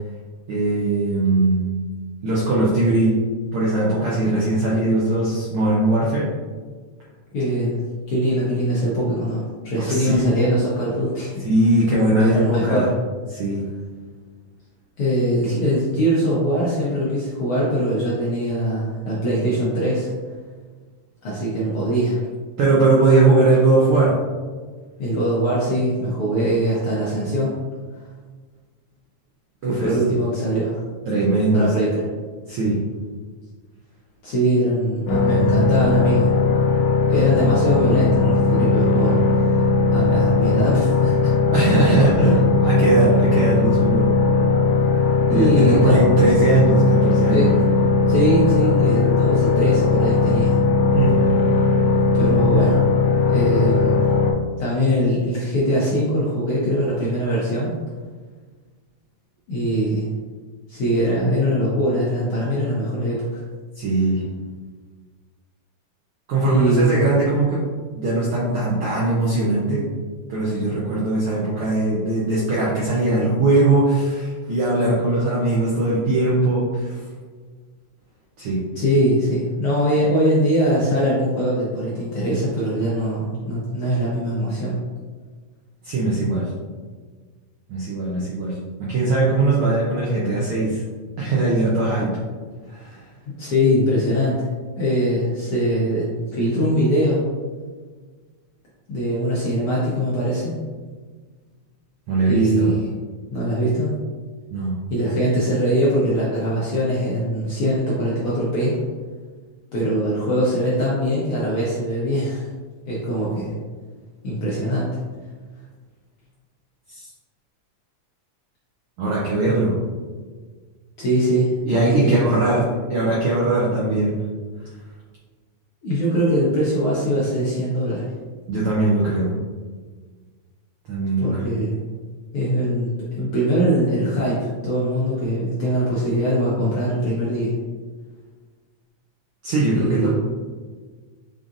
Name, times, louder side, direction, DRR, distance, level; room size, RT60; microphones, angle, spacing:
voice 1, 0.5-1.8 2.2-3.2 3.5-6.3 9.8-10.2 11.4-12.9 13.3-13.6 22.6-24.1 29.6-30.0 31.1-31.7 32.5-32.8 41.5-44.1 45.3-47.5 50.9-51.2 63.7-64.2 66.3-67.6 67.9-69.9 70.3-77.0 78.4-78.6 85.8-86.5 87.7-90.8 91.2-92.1 92.7-93.0 102.1-102.7 104.5-104.8 116.9-117.1 119.0-119.7 121.7-122.6 122.9-124.2 128.5-129.3 130.9-131.6 139.4-140.1, right 2 dB, 80° right, -5 dB, 1.2 m, -20 dB
voice 2, 7.3-7.8 8.1-11.4 12.2-12.9 15.0-20.1 21.2-22.2 25.0-27.6 29.7-30.8 31.5-32.0 34.2-36.3 37.1-39.6 39.9-41.3 42.2-42.4 45.3-46.0 47.3-47.5 48.1-50.6 52.2-52.9 53.3-54.0 54.6-57.8 59.5-60.1 60.7-63.4 66.4-67.0 78.8-84.8 93.4-94.4 94.7-97.3 98.9-100.6 102.3-103.0 103.3-103.9 104.9-108.8 109.7-112.5 112.9-113.5 114.2-114.9 121.0-122.2 122.5-122.6 125.8-128.1 131.2-131.8 132.3-134.4 134.6-137.5 139.7-140.1, equal, 70° left, -7 dB, 1.3 m, -22 dB
sound 1, 35.1-54.3, left 3 dB, 90° left, 1.3 m, -18 dB
5.5 x 3.7 x 2.5 m, 1.5 s
omnidirectional pair, 3.4 m